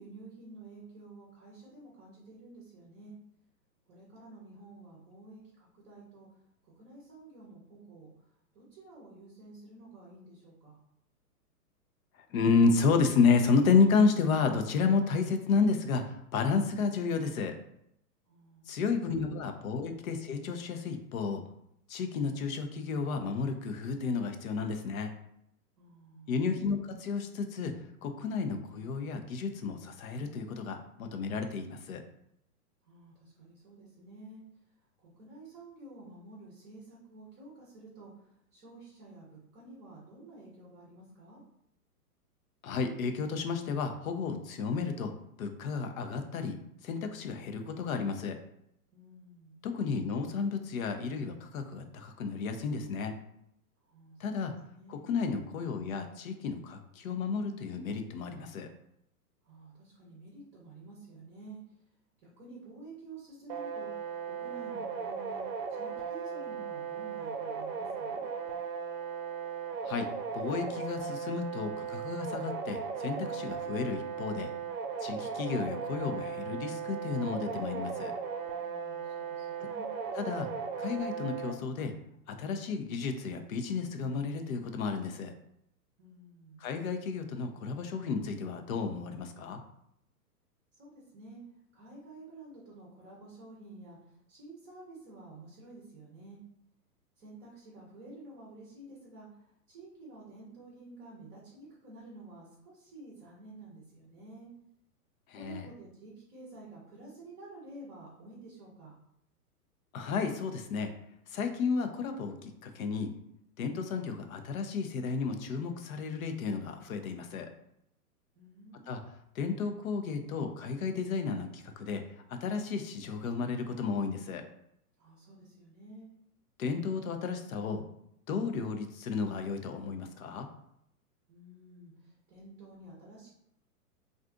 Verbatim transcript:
輸入品の影響を会社でも感じているんですよね。これからの日本は貿易拡大と国内産業の保護、どちらを優先するのがいいんでしょうか。うーん、そうですね。その点に関しては、どちらも大切なんですが、バランスが重要です。うん、強い分野は貿易で成長しやすい一方、地域の中小企業は守る工夫というのが必要なんですね。うん、輸入品を活用しつつ、国内の雇用や技術も支えるということが求められています。うん、確かにそうですね。国内産業を守る政策を強化すると、消費者や物価にはどんな影響がありますか？はい、影響としましては、保護を強めると物価が上がったり、選択肢が減ることがあります。うん、特に農産物や衣類は価格が高くなりやすいんですね。うん、そうなんですただ、ね。国内の雇用や地域の活気を守るというメリットもあります。ああ、確かにメリットもありますよね。逆に貿易を進めると、国内の雇用や地域経済にはどんな影響がありますか？はい、貿易が進むと価格が下がって選択肢が増える一方で、地域企業や雇用が減るリスクというのも出てまいります。ああ、そうですね。ただ、海外との競争で新しい技術やビジネスが生まれるということもあるんです。うん、海外企業とのコラボ商品についてはどう思われますか？そうですね。海外ブランドとのコラボ商品や新サービスは面白いですよね。選択肢が増えるのは嬉しいですが、地域の伝統品が目立ちにくくなるのは少し残念なんですよね。コラボへえ。で地域経済がプラスになる例は多いんでしょうか？はい、そうですね。最近はコラボをきっかけに、伝統産業が新しい世代にも注目される例というのが増えています。うーん、また、伝統工芸と海外デザイナーの企画で新しい市場が生まれることも多いんです。あ、そうですよね。伝統と新しさをどう両立するのが良いと思いますか？うーん、伝統に新し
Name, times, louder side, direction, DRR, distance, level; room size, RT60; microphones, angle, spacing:
voice 1, 0.0-3.1 3.9-6.3 6.6-8.1 8.5-10.8 18.3-18.9 19.3-19.5 25.8-26.4 32.8-34.4 35.0-38.1 38.5-41.4 48.9-49.5 53.8-55.1 59.4-61.6 62.2-68.2 78.6-79.9 86.0-86.6 90.7-91.4 91.7-94.0 94.3-96.4 97.2-99.3 99.7-104.5 105.4-108.9 118.3-119.0 125.0-126.1 131.3-133.3, right 2 dB, 20° right, -5 dB, 0.7 m, -51 dB
voice 2, 12.3-17.5 18.7-21.4 21.9-25.1 26.3-32.0 42.6-45.1 45.4-46.6 46.8-48.4 49.6-53.1 54.2-54.5 54.9-58.7 69.8-70.1 70.3-74.5 75.0-78.1 80.1-80.5 80.8-81.9 82.3-85.3 86.6-89.6 105.3-105.7 109.9-110.9 111.3-113.1 113.6-117.5 118.9-119.0 119.3-122.0 122.3-124.4 126.6-127.8 128.3-130.5, left 5 dB, 60° left, 6 dB, 0.6 m, -31 dB
sound 1, 63.5-81.5, right 6 dB, 60° right, 0.6 m, -37 dB
2.5 x 2.4 x 3.6 m, 0.76 s
hypercardioid pair, 140°, 46 cm